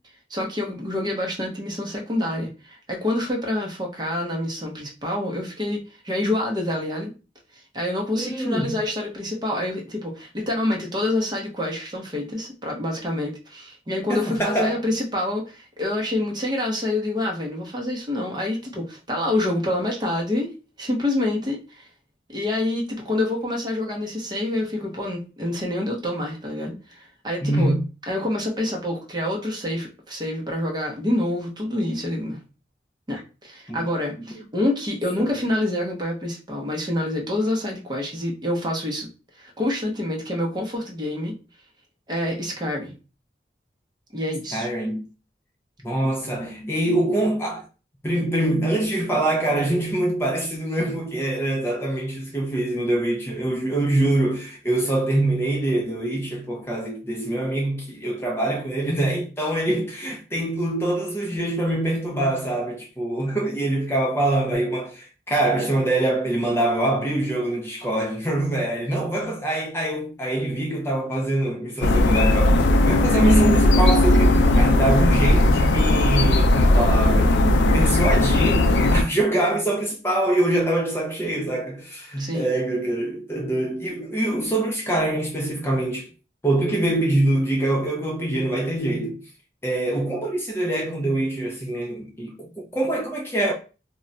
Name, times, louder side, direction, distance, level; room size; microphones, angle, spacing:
voice 1, 0.3-7.1 7.7-20.5 20.8-21.9 22.3-27.8 28.1-32.4 33.1-39.1 39.4-41.4 42.1-43.0 44.1-44.7 82.2-82.5, left 1 dB, 25° right, 0.7 m, -27 dB
voice 2, 8.1-8.7 14.1-14.8 27.4-27.8 33.7-33.9 35.2-35.4 44.5-45.1 45.8-47.7 48.0-72.6 72.9-86.1 86.4-89.2 89.6-93.5, right 1 dB, 15° left, 0.4 m, -24 dB
sound 1, 71.8-79.0, left 1 dB, 80° left, 0.4 m, -17 dB
2.3 x 2.1 x 3.8 m
head